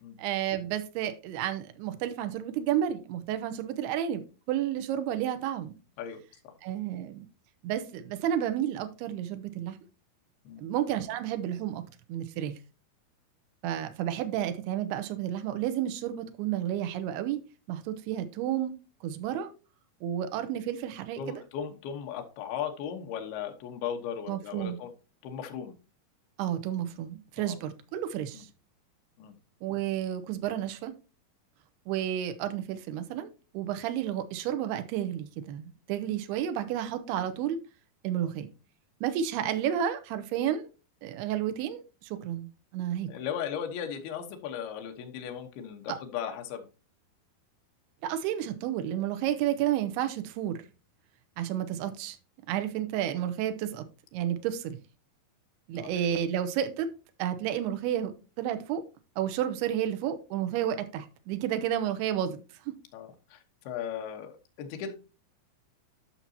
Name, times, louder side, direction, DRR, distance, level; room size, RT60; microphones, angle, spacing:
voice 1, 0.2-4.2 4.5-5.7 6.6-7.3 7.6-9.8 10.6-11.8 12.1-12.5 13.6-17.4 17.7-18.8 19.0-19.5 20.0-21.4 24.3-24.8 26.4-28.5 29.6-30.9 31.9-37.6 38.0-38.5 39.0-40.7 41.0-42.5 42.7-43.1 45.9-46.0 48.0-50.6 51.4-52.2 52.5-53.8 54.1-54.8 55.7-56.9 57.2-58.8 59.2-62.4 62.7-62.8, right 10 dB, 85° right, 9 dB, 2.8 m, -31 dB
voice 2, 6.0-6.5 10.5-10.6 21.2-24.9 25.2-25.7 27.4-27.6 28.3-28.4 29.2-29.3 43.1-46.7 52.5-52.6 55.7-56.1 62.9-64.9, left 8 dB, 75° left, 4 dB, 3.1 m, -37 dB
12.0 x 6.0 x 2.8 m, 0.32 s
omnidirectional pair, 4.7 m